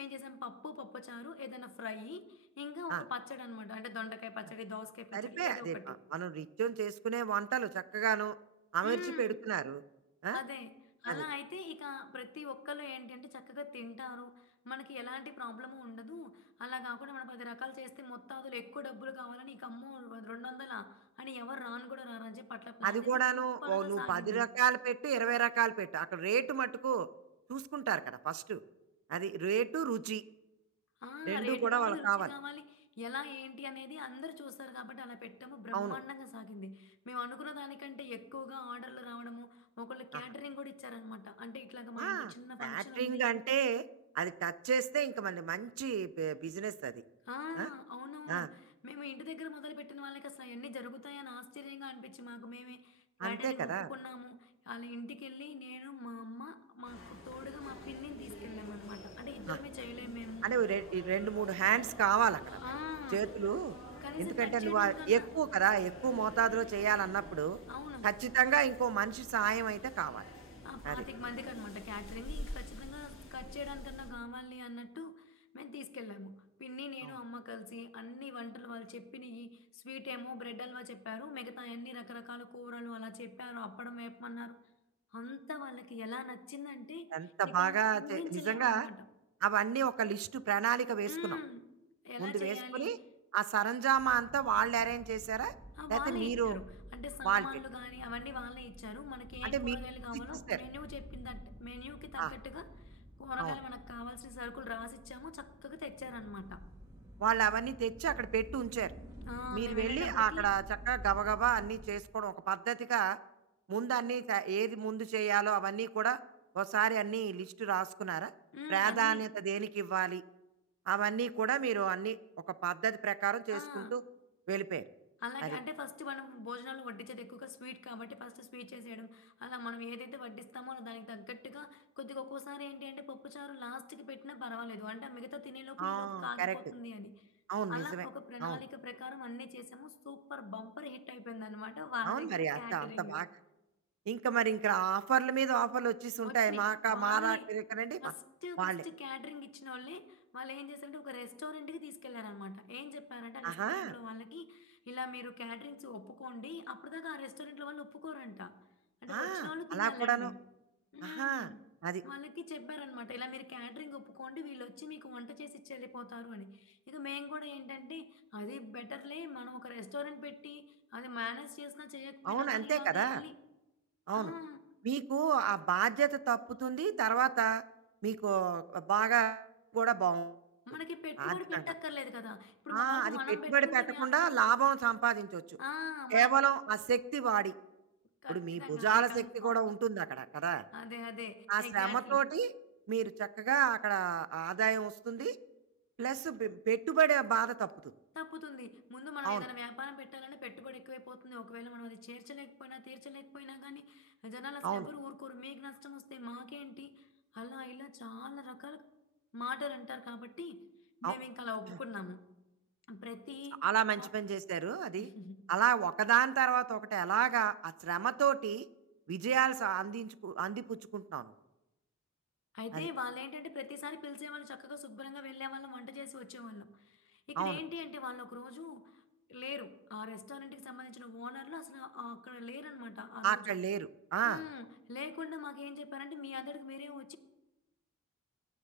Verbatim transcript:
ఏం చేసాం పప్పు, పప్పుచారు, ఏదైనా ఫ్రై, ఇంకా ఆ! ఒక పచ్చడనమాట. అంటే దొండకాయ పచ్చడి, దోసకాయ పచ్చడి సరిపోయాయి ఏదో అది. మ ఒకటి. మనం నిత్యం చేసుకునే వంటలు చక్కగాను అమర్చి హ్మ్. పెడుతున్నారు. ఆ! అదే. అది. అలా అయితే ఇక ప్రతి ఒక్కళ్ళు ఏంటి అంటే చక్కగా తింటారు. మనకి ఎలాంటి ప్రాబ్లము ఉండదు. అలా గాకుండా మనం పది రకాలు చేస్తే మొత్తాదులో ఎక్కువ డబ్బులు కావాలని ఇక అమ్మో! రెండు వందలు అని ఎవరు రాను కూడా రారని చెప్పి అట్లా అది ప్లాన్ చేసి కూడాను ఓ సూపర్‌గా నువ్వు పది సాగింది. రకాలు పెట్టు, ఇరవై రకాలు పెట్టు. అక్కడ రేటు మట్టుకు చూసుకుంటారు కదా ఫస్టు. అది రేటు, రుచి ఆ! రెండు రేటు కూడా కావాలి, వాళ్ళకి రుచి కావాలి. కావాలి. ఎలా ఏంటి అనేది అందరూ చూస్తారు కాబట్టి అలా పెట్టాము. అవును. బ్రహ్మాండంగా సాగింది. మేము అనుకున్న దానికంటే ఎక్కువగా ఆర్డర్‌లు రావడము, ఒకళ్ళు ఆహా! క్యాటరింగ్ కూడా ఇచ్చారనమాట. అంటే ఇట్లాగా మా ఆ! ఇంట్లో చిన్న ఫంక్షన్ ఉంది. క్యాటరింగ్ అంటే అది టచ్ చేస్తే ఇంక మళ్ళీ మంచి బి బిజినెస్ అది. ఆ! ఆ! ఆ! అవునవును. మేము ఇంటి దగ్గర మొదలుపెట్టిన వాళ్ళకి అసలు అయన్నీ జరుగుతాయని ఆశ్చర్యంగా అనిపించి మాకు మేమే అంతే క్యాటరింగ్ కదా! ఒప్పుకున్నాము. ఆళ్ళ ఇంటికెళ్ళి నేను, మా అమ్మ, మాకు తోడుగా మా పిన్నిని తీసుకెళ్ళామనమాట. అంటే ఆ! ఇద్దరమే చేయలేము మేము. అంటే రె రెండు, మూడు హ్యాండ్స్ కావాలక్కడ. ఆ! చేతులు కనీసం ఎందుకంటే కట్ నువ్వు చేయడం ఆహ్, కన్నా ఎక్కువ కదా! ఎక్కువ మోతాదులో చేయాలన్నప్పుడు అవును. ఖచ్చితంగా ఇంకో మనిషి సాయం అయితే కావాలి. ఆ! అది. ఇరవై ఐదు మందికనమాట క్యాటరింగ్. ఇంక ఖచ్చితంగా కట్ చేయడానికన్నా కావాలి అన్నట్టు మేము తీసుకెళ్ళాము. పిన్ని, నేను, అవును. అమ్మ కలిసి అన్ని వంటలు వాళ్ళు చెప్పినియి స్వీట్ ఏమో బ్రెడ్ హల్వా చెప్పారు. మిగతాయన్ని రకరకాల కూరలు అలా చెప్పారు. అప్పడం వేపమన్నారు. అంతా వాళ్ళకి ఎలా నచ్చిందంటే ఎంత ఇక బాగా చే నిజంగా ఊహించలేమనమాట. అవన్నీ ఒక లిస్టు ప్రణాళిక వేసుకున్నాం. హ్మ్. ఎలా ముందు చేయాలి? వేసుకొని ఆ సరంజామా అంతా వాళ్ళు అరేంజ్ చేసారా? ఆ! లేతే వాళ్ళే మీరు ఇచ్చారు. అంటే వాళ్ళు సామాన్లు పెట్ గాని అవన్నీ వాళ్ళే ఇచ్చారు. మనకి ఏం అంటే మీరు కూరగాయలు చూసి కావాలో చూసారు. మెన్యూ చెప్పిన దట్ మెన్యూకి ఆ! తగ్గట్టుగా అవును. కూరగాయలు మనకు కావాల్సిన సరుకులు రాసిచ్చాము. చక్కగా తెచ్చారనమాట. వాళ్ళవన్నీ తెచ్చి అక్కడ పెట్టి ఉంచారు. ఆ! మీరు వెళ్ళి మేమెళ్ళేటప్పటికి అక్కడ చక్కగా గబగబా అన్నీ చేసుకోవడం ఒక పద్ధతిగా ముందు అన్నీ త ఏది ముందు చేయాలో అవన్నీ కూడా ఓసారి అన్నీ లిస్టు రాసుకున్నారా? హ్మ్. అన్నీ ప్రాధాన్యత దేనికివ్వాలి? అవన్నీ కూడా మీరు అన్నీ ఒక పద్ధతి ప్రకారం ఆ! చేసుకుంటూ వెళ్ళిపోయారు. అలాగే అది. అంటే ఫస్ట్ మనం భోజనాలు వడ్డించేది ఎక్కువగా స్వీట్ కాబట్టి ఫస్ట్ స్వీట్ చేసేయడం. అలా మనం ఏదైతే వడ్డిస్తామో దానికి తగ్గట్టుగా కొద్దిగా ఒక్కోసారి ఏంటి అంటే పప్పుచారు లాస్ట్‌కి పెట్టినా పర్వాలేదు. అంటే ఆ మిగతా తినేలోపు ఆ! ఈలోపు కరెక్ట్. కాగిపోతుంది అని. అవును. అలా నిజమే. ఒక అవును. ప్రణాళిక ప్రకారం అన్నీ చేసాము. సూపర్ బంపర్ హిట్ అయిపోయిందనమాట వాళ్ళ అవును దగ్గర మరి. అంత అంత క్యాటరింగ్. బాగా ఇంక మరి ఇంక ఆఫర్‌ల మీద ఆఫర్‌లొచ్చేసుంటాయి. వచ్చినియి. మాకా మా వాళ్ళే దగ్గరనండి మ ఫస్ట్ వాళ్ళే. ఫస్ట్ క్యాటరింగ్ ఇచ్చినోళ్ళే వాళ్ళేం చేశారంటే ఒక రెస్టారెంట్‌కి తీసుకెళ్లారనమాట. ఏం చెప్పారంటే ఆ ఆహా! రెస్టారెంట్‌లో వాళ్ళకి ఇలా మీరు క్యాటరింగ్స్ ఒప్పుకోండి. అప్పటిదాకా ఆ రెస్టారెంట్‌లో వాళ్ళు ఒప్పుకోరంట. అంటే ఆ! వచ్చినోళ్ళు అలా కూడాను. తినాలండి. ఆహా! హ్మ్. అది. వాళ్ళకి చెప్పారనమాట. ఇలా మీరు క్యాటరింగ్ ఒప్పుకోండి. వీళ్ళొచ్చి మీకు వంట చేసి ఇచ్చి ఎళ్ళిపోతారు అని. ఇక మేము కూడా ఏంటంటే అది బెటర్‌లే మనం ఒక రెస్టారెంట్ పెట్టి అది మేనేజ్ చేసినా చేయకపోయినా అవును. గానీ అంతే ఇలాగ కదా! ఎళ్లి ఆ! అవును. మీకు ఆ బాధ్యత తప్పుతుంది. తర్వాత మీకు బాగా కూడా బావుంటుంది. మనకి పెట్టుబడి ఆర్థికంగా. పెట్టక్కర్లేదు కదా! ఇప్పుడు ఆ! మాకు అది మనం పెట్టుబడి పెట్టుకుంటే పెట్టకుండా వ్యాపారం లాభం సంపాదించొచ్చు. ఆ! మనం కేవలం పెట్ ఆ శక్తి వాడి. ఇప్పుడు మీ ఖచ్చితంగా. అది భుజాల శక్తి కూడా కన్ఫర్మ్. ఉంటుందక్కడ కదా! అదే. అదే. ఆ ఎగ్జాక్ట్‌లీ. శ్రమతోటి మీరు చక్కగా అక్కడ ఆదాయం వస్తుంది. ప్లస్ పె పెట్టుబడి బాధ తప్పుతుంది. తప్పుతుంది. ముందు మనం అవును. ఏదైనా వ్యాపారం పెట్టాలంటే పెట్టుబడి ఎక్కువైపోతుంది. ఒకవేళ మనం అది చేర్చలేకపోయినా, తీర్చలేకపోయినా గానీ జనాలసలు అవును. ఎవరు ఊరుకోరు. మీకు నష్టమొస్తే మాకేంటి? అలా ఇలా చాలా రకాల మాటలంటారు కాబట్టి అవ్ మేమింక అలా ఒప్పుకున్నాము. ప్రతి చాలా మంచి ఆహ్, పని చేశారు అది. అలా ఒకదాని తర్వాత ఒకటి ఎలాగా ఆ శ్రమతోటి విజయాలు సా అందించుకు అందిపుచ్చుకుంటున్నావు నువ్వు. అయితే అది. వాళ్ళేంటంటే ప్రతిసారి పిలిచేవాళ్ళు చక్కగా శుభ్రంగా వెళ్ళేవాళ్ళం, వంట చేసి వచ్చేవాళ్ళం. అవును. ఇక్కడేంటి అంటే వాళ్ళొకరోజు లేరు. ఆ రెస్టారెంట్‌కి సంబంధించిన ఓనర్‌లు అసలు ఆహ్, అక్కడ లేరనమాట ఆ రోజు. అక్కడ లేరు. ఆ! హ్మ్. లేకుండా మాకేం చెప్పారంటే, "మీ అంతటికి మీరే వచ్చి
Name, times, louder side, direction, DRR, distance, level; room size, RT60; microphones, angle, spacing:
voice 1, 0.0-6.0 8.8-9.4 10.3-10.7 11.0-24.5 31.0-43.3 47.3-60.5 62.6-63.3 64.0-65.3 67.7-68.1 70.6-84.5 85.1-87.1 87.4-89.0 91.1-91.6 92.0-92.9 95.8-96.6 96.9-106.6 109.2-110.5 118.5-119.3 123.5-124.0 125.2-137.1 137.7-143.2 146.2-147.5 148.0-148.1 148.4-158.5 159.0-160.4 160.9-161.6 162.0-170.6 170.9-173.4 174.1-174.6 180.7-184.4 185.6-186.5 188.2-189.6 190.7-192.2 198.1-207.1 207.3-208.8 209.3-210.6 211.0-212.2 212.9-213.6 214.0-214.1 215.0-215.4 222.5-229.0 229.3-233.6 234.2-237.2, left 4 dB, 70° left, 12 dB, 0.7 m, -43 dB
voice 2, 5.1-5.8 6.1-8.4 8.7-9.8 10.2-10.4 11.1-11.2 22.8-27.1 27.5-28.6 29.1-30.2 31.3-32.3 35.7-36.0 42.0-42.3 42.6-43.8 44.2-47.0 47.6-47.7 48.3-48.5 53.2-53.9 59.5-59.6 60.4-62.6 63.1-63.8 64.2-67.6 68.0-70.2 70.8-71.0 87.1-88.9 89.4-91.4 92.2-93.0 93.3-95.5 95.9-96.6 97.2-97.5 99.4-99.8 100.5-100.6 102.2-102.3 103.4-103.6 107.2-108.9 109.5-113.2 113.7-116.2 116.5-118.3 118.7-120.2 120.9-122.2 122.6-124.0 124.5-124.8 125.4-125.6 135.8-136.6 137.5-138.1 138.4-138.6 142.1-143.3 144.1-148.1 148.6-148.8 153.4-153.9 159.1-160.3 161.0-161.5 161.8-162.0 172.2-173.2 174.1-174.3 174.8-177.6 178.0-179.5 179.7-180.4 181.2-181.6 182.7-185.4 186.1-187.5 188.3-190.6 191.5-192.5 192.9-195.4 196.0-197.7 199.2-199.5 204.6-204.9 211.0-211.2 213.6-215.1 215.5-218.7 219.1-221.3 222.7-222.9 227.4-227.6 233.2-234.4, right 8 dB, 90° right, 18 dB, 0.4 m, -31 dB
sound 1, 56.8-74.1, left 1 dB, 90° left, 1.8 m, -48 dB
sound 2, 93.9-111.9, equal, 15° right, 1.9 m, -51 dB
16.0 x 8.0 x 3.3 m, 0.96 s
head